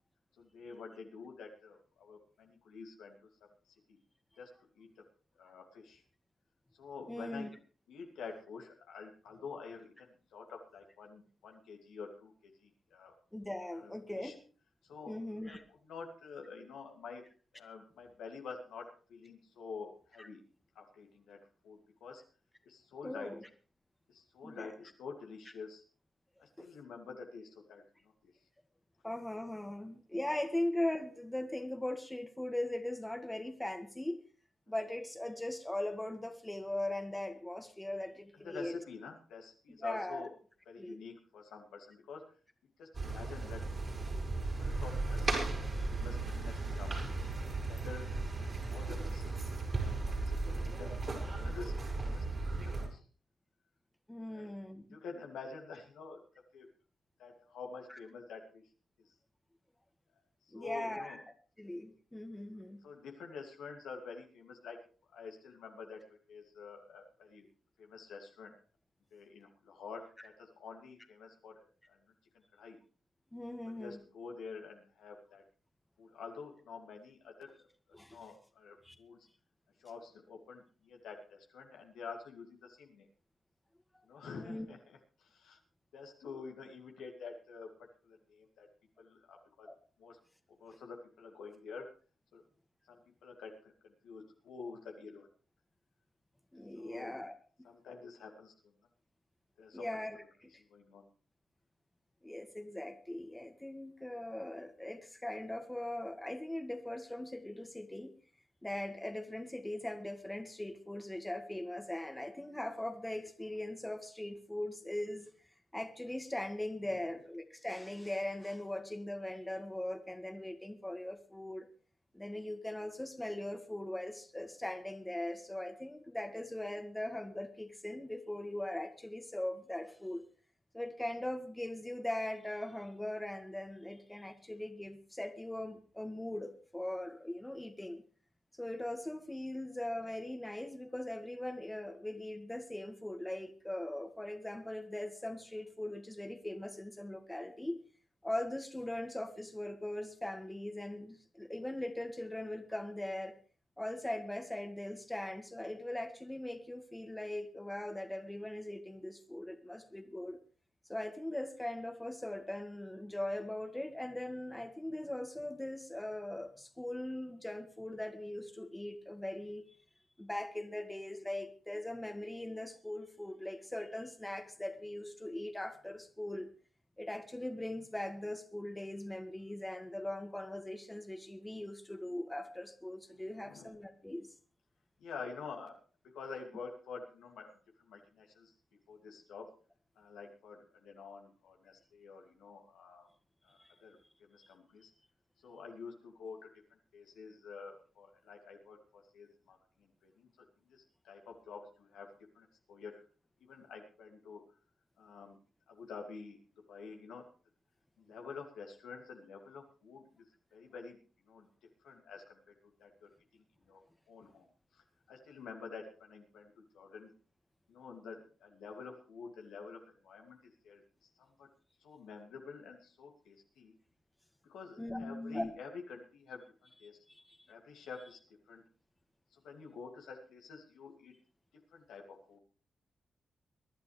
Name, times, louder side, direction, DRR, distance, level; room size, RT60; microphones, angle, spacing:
voice 1, 0.4-3.3 3.7-4.0 4.4-5.1 5.4-6.0 6.8-7.5 7.9-13.1 13.7-14.3 14.8-15.2 15.4-17.2 17.5-20.4 20.7-22.2 22.7-23.3 24.1-25.8 26.4-28.3 38.4-40.3 40.7-42.2 42.8-43.6 44.6-45.4 45.7-47.2 47.7-48.1 48.7-53.0 54.3-54.6 54.9-56.2 56.5-56.7 57.2-58.6 59.0-59.2 60.4-61.2 62.8-64.8 65.1-67.5 67.8-68.5 69.1-72.0 72.3-72.8 73.7-75.4 76.0-77.5 77.9-79.3 79.8-83.1 84.0-85.6 85.9-88.7 89.0-89.7 90.0-90.2 90.6-91.9 92.3-92.4 92.9-95.3 96.8-97.2 97.6-98.5 99.6-100.0 100.7-101.1 116.8-117.0 183.1-183.8 185.0-185.8 186.0-188.5 188.9-189.5 190.0-193.1 193.4-194.9 195.4-203.0 203.4-204.4 205.0-205.4 205.7-206.4 206.7-207.2 208.0-210.3 210.5-211.5 211.8-212.5 212.8-214.5 214.7-217.1 217.7-220.8 221.2-221.5 221.8-223.7 224.4-227.0 227.5-228.2 228.5-228.6 229.3-231.1 231.7-232.4, left 5 dB, 80° left, 1 dB, 2.5 m, -49 dB
voice 2, 7.1-7.5 13.3-14.4 15.1-15.6 20.2-20.3 23.0-23.5 24.4-24.7 26.6-26.7 29.0-34.2 34.7-38.8 39.7-40.2 40.8-41.0 54.1-55.0 57.9-58.0 60.5-61.2 61.6-62.8 73.3-74.0 77.9-78.2 78.8-79.0 84.4-84.7 89.7-89.8 96.5-97.3 99.7-100.2 100.5-100.6 102.2-108.1 108.6-115.3 115.7-121.7 122.1-130.2 130.7-138.0 138.5-147.8 148.2-153.3 153.8-160.4 160.9-169.6 170.2-176.5 177.0-184.3 193.6-193.7 224.8-225.5 227.1-227.4, left 1 dB, 15° left, 7 dB, 2.0 m, -40 dB
sound 1, 42.9-52.9, right 3 dB, 50° right, 6.0 m, -36 dB
23.0 x 11.0 x 3.4 m, 0.37 s
supercardioid pair, 40°, 0 cm